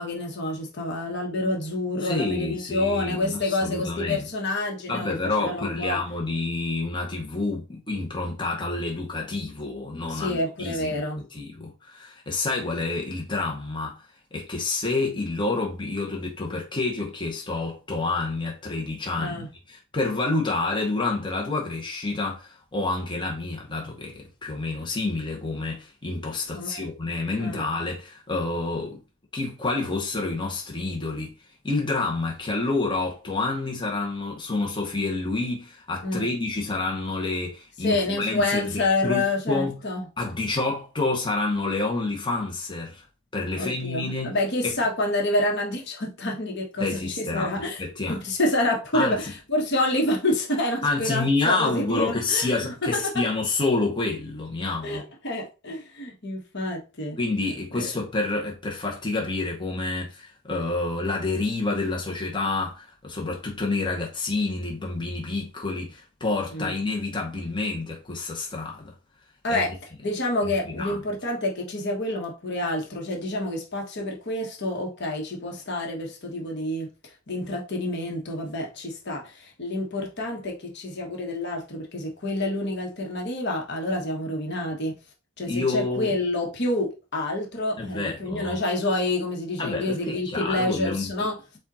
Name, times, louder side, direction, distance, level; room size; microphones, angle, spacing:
voice 1, 0.0-6.0 10.1-11.2 19.2-19.5 26.5-26.8 27.4-27.6 36.0-36.3 37.8-40.0 43.5-47.8 48.1-52.5 52.8-53.2 54.8-57.2 57.5-57.9 66.5-66.8 69.4-69.7 70.0-76.9 77.3-84.9 85.4-91.4, left 1 dB, 55° left, 1.2 m, -28 dB
voice 2, 2.0-4.3 4.9-14.0 14.3-29.0 29.3-31.3 31.6-39.8 40.2-43.0 43.3-44.4 44.6-44.8 46.8-47.5 47.8-48.2 48.9-49.2 50.8-55.0 57.2-68.9 69.5-69.6 70.6-71.0 85.5-86.2 87.8-88.6 89.6-91.3, left 3 dB, 20° left, 1.0 m, -28 dB
5.0 x 2.4 x 4.1 m
head